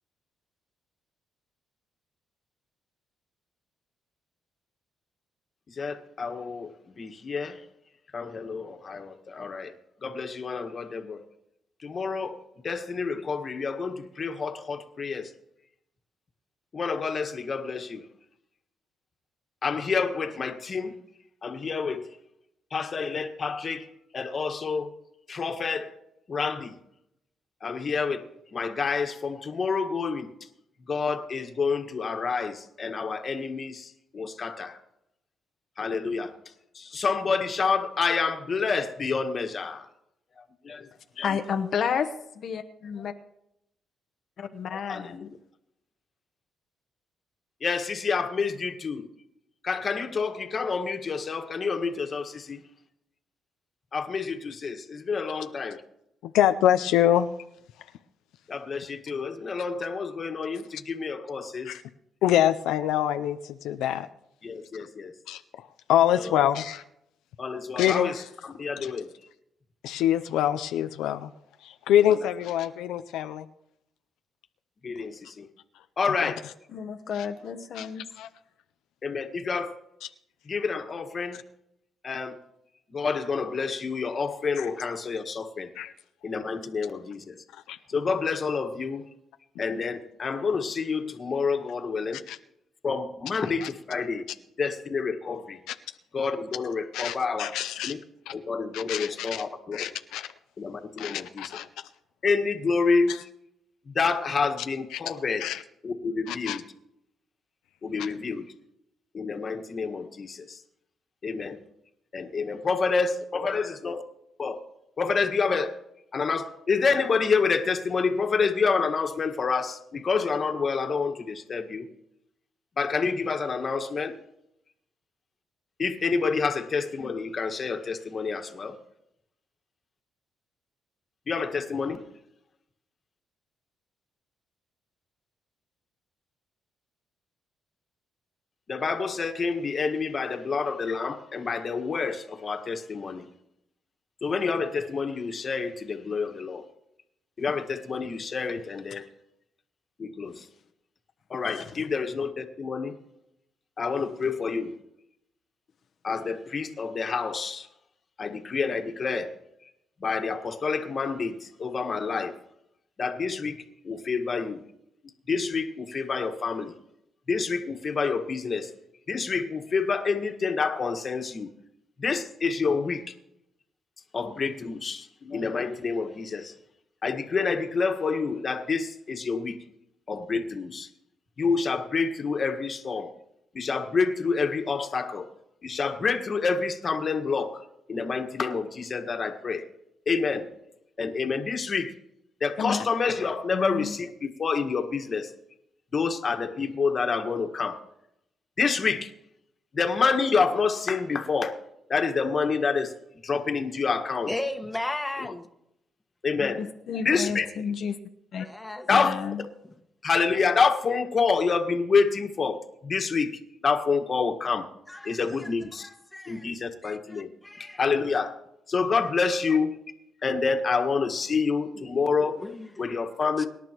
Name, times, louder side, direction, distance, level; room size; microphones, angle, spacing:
voice 1, 5.8-6.7 7.0-7.6 8.1-9.7 10.0-11.2 11.8-12.4 12.6-15.3 16.7-18.0 19.6-20.9 21.4-22.1 22.7-23.8 24.1-24.9 25.3-25.9 26.3-26.7 27.6-28.2 28.5-30.3 30.9-33.9 34.1-34.8 35.8-36.3 36.7-39.9 40.6-40.9 44.9-45.3 47.6-49.1 49.6-52.6 53.9-55.8 58.5-61.7 64.4-65.1 66.1-66.4 67.4-68.1 68.4-69.1 72.0-72.1 74.8-75.5 76.0-76.4 79.0-79.7 80.5-81.4 82.0-82.3 82.9-85.7 86.2-87.3 87.9-89.0 89.6-92.2 92.8-94.2 94.6-95.6 96.1-97.5 97.8-98.0 98.3-99.8 100.6-101.4 102.2-103.2 103.9-105.4 105.8-106.6 107.8-108.4 109.1-110.6 111.2-111.6 112.1-114.0 114.4-114.6 115.0-115.8 116.1-121.8 122.8-124.2 125.8-128.8 131.3-132.0 138.7-143.2 144.2-146.6 147.4-149.0 150.0-150.4 151.3-152.9 153.8-154.7 156.0-157.7 158.2-159.3 160.0-162.3 163.0-164.6 165.3-166.7 167.3-168.7 169.1-171.5 172.0-173.1 174.1-176.5 177.0-179.6 180.1-180.9 181.4-183.1 183.5-185.3 185.6-187.6 187.9-189.6 190.1-190.5 191.0-191.9 192.4-195.3 195.9-197.8 198.6-199.1 199.7-201.6 201.9-202.9 203.2-204.3 206.2-206.6 207.0-207.4 208.9-209.1 210.0-214.7 215.0-215.8 216.3-217.3 217.8-218.4 218.7-219.8 220.2-222.5 222.8-223.5, left 5 dB, 45° left, 1.6 m, -28 dB
voice 2, 41.2-42.1 42.4-43.1 44.4-45.3 76.7-78.1 148.9-149.0 151.4-151.9 192.6-192.8 193.5-193.9 206.4-207.9 208.3-208.5 208.9-209.4, left 7 dB, 60° left, 1.0 m, -31 dB
voice 3, 56.3-57.3 61.7-61.8 62.2-64.1 65.3-65.4 65.9-66.8 67.8-68.3 68.8-68.9 69.8-71.3 71.6-73.4 76.2-76.3 77.1-77.3 77.8-77.9 78.2-78.3 84.6-84.7 85.8-85.9 87.7-87.8 92.1-92.4 93.6-93.7 95.7-95.8 96.9-97.9 98.3-98.4 98.7-99.4 99.7-100.3 101.0-101.7 103.1-103.2 104.9-105.0 105.4-105.6 106.3-106.6 108.0-108.1, left 11 dB, 90° left, 0.5 m, -25 dB
voice 4, 204.3-205.5 208.4-208.8 214.9-217.8 221.8-222.9 223.4-223.5, left 1 dB, 10° left, 1.5 m, -37 dB
25.0 x 11.0 x 3.1 m
cardioid pair, 90°, 0 cm